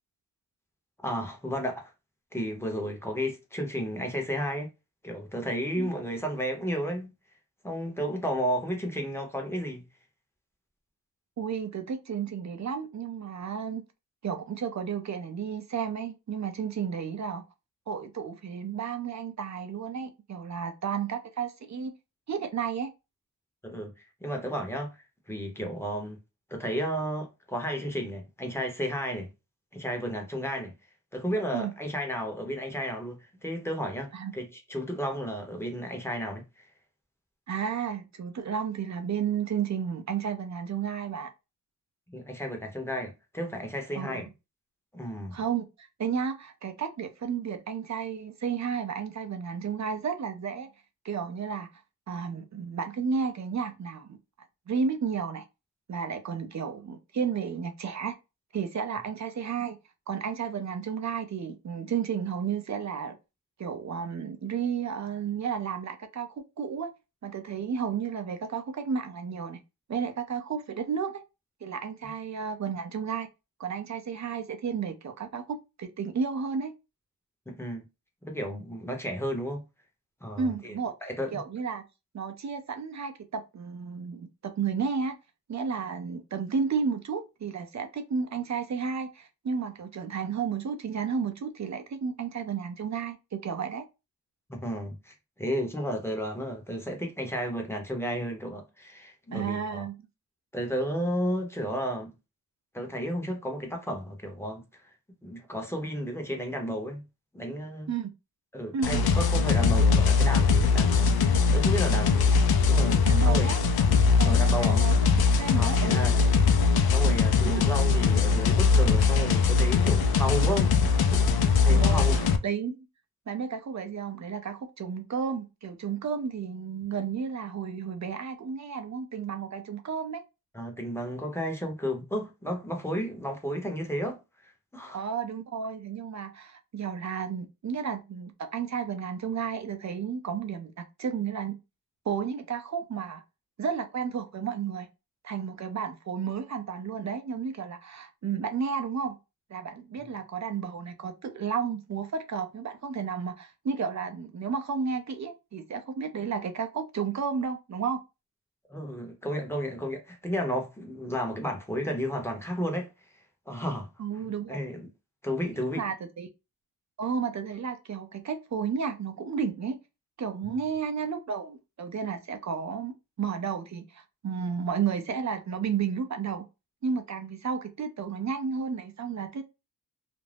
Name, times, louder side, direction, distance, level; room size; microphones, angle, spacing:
voice 1, 1.0-1.9 2.3-4.7 5.0-7.1 7.6-9.8 23.6-24.9 25.3-26.2 26.5-29.3 29.7-30.7 31.1-36.7 42.1-44.3 44.9-45.4 77.5-77.8 78.2-79.6 80.2-80.7 81.0-81.4 94.5-99.9 100.5-102.1 102.7-104.8 105.2-107.0 107.3-107.9 108.5-113.6 114.2-114.8 115.5-116.4 116.9-120.7 121.0-122.3 130.5-135.0 158.7-162.9 163.5-163.9 164.5-164.9 165.2-165.8 170.4-170.5, equal, 5° left, 0.8 m, -33 dB
voice 2, 11.4-13.8 14.2-17.4 17.9-21.9 22.3-22.9 31.5-31.7 34.1-34.3 37.5-41.3 44.0-44.2 45.3-50.7 51.0-51.7 52.1-54.2 54.7-55.4 55.9-58.2 58.5-59.8 60.1-63.2 63.6-66.9 67.2-69.6 69.9-71.2 71.6-73.3 73.6-76.7 80.4-80.9 81.3-81.8 82.1-85.2 85.5-93.9 99.3-100.0 107.9-108.1 108.7-109.2 113.0-113.6 114.2-114.9 115.4-116.1 117.4-117.7 121.7-122.0 122.4-122.8 123.3-130.2 134.9-141.6 142.1-143.2 143.6-144.9 145.2-149.2 149.5-158.0 164.0-164.6 165.7-166.3 167.0-169.8 170.2-176.5 176.8-179.4, right 6 dB, 50° right, 0.6 m, -32 dB
war zone battle music, 108.8-122.4, left 5 dB, 80° left, 0.5 m, -21 dB
2.5 x 2.1 x 3.3 m
wide cardioid pair, 90°, 36 cm